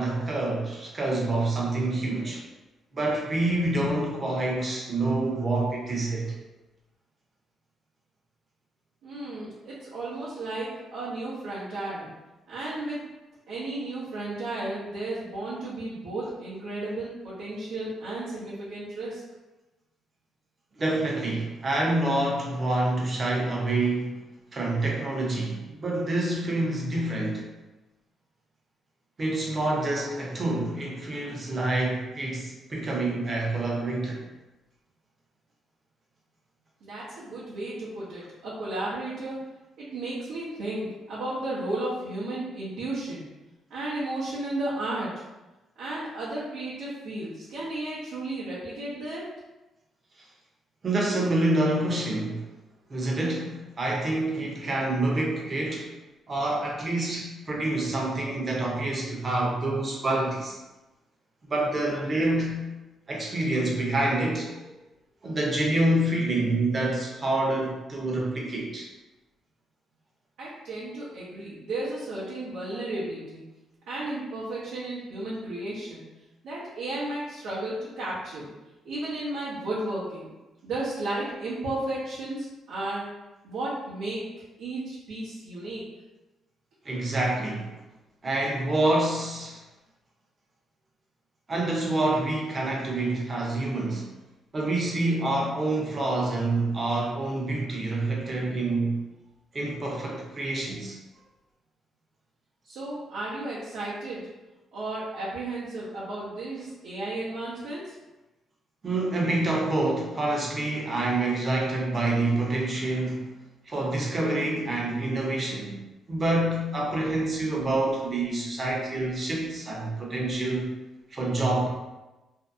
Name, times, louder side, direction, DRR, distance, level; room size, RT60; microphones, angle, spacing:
voice 1, 0.0-2.4 2.9-6.3 20.8-24.1 24.5-27.5 29.2-34.2 50.8-52.5 52.9-55.9 56.3-60.6 61.5-62.6 63.1-64.6 65.2-68.9 86.8-87.7 88.2-89.6 91.5-94.1 94.5-99.0 99.5-101.0 108.8-113.3 113.7-115.8 116.1-120.7 121.1-121.7, right 2 dB, 35° right, -2 dB, 0.7 m, -27 dB
voice 2, 9.0-12.1 12.5-13.0 13.5-19.2 36.8-39.4 39.8-43.3 43.7-45.1 45.8-49.3 70.4-73.4 73.9-76.0 76.4-78.5 78.8-80.3 80.6-83.0 83.4-84.2 84.6-85.8 102.7-104.2 104.7-107.9, right 2 dB, 85° right, -9 dB, 0.6 m, -33 dB
2.6 x 2.1 x 2.5 m, 1.1 s
cardioid pair, 90°, 0 cm